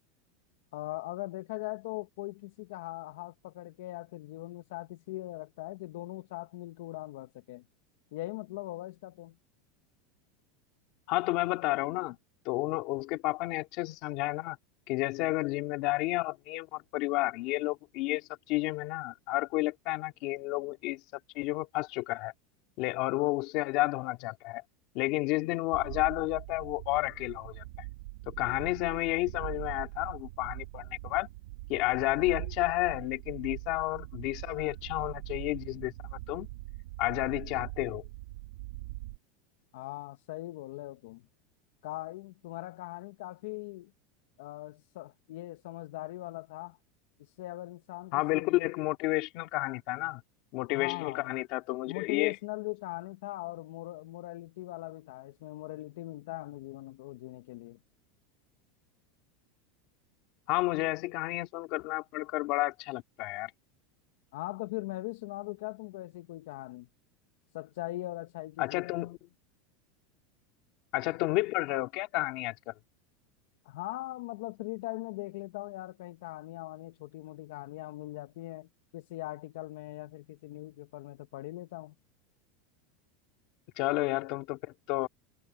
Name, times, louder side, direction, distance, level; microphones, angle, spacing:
voice 1, 0.7-7.6 8.1-9.4 39.7-41.2 41.8-43.9 44.4-46.8 47.2-48.7 50.7-51.3 51.9-57.8 64.3-66.9 67.5-68.9 73.6-78.7 78.9-81.9, left 18 dB, 65° left, 0.7 m, -40 dB
voice 2, 11.1-12.2 12.5-14.6 14.9-21.0 21.4-22.3 22.8-24.6 24.9-27.6 28.3-31.3 31.7-35.9 36.3-36.5 37.0-38.0 48.1-50.2 50.5-52.4 60.5-63.5 68.6-69.2 70.9-72.7 83.8-85.1, left 20 dB, 45° left, 1.9 m, -31 dB
sound 1, 25.7-39.2, right 19 dB, 65° right, 1.1 m, -42 dB
supercardioid pair, 170°, 0 cm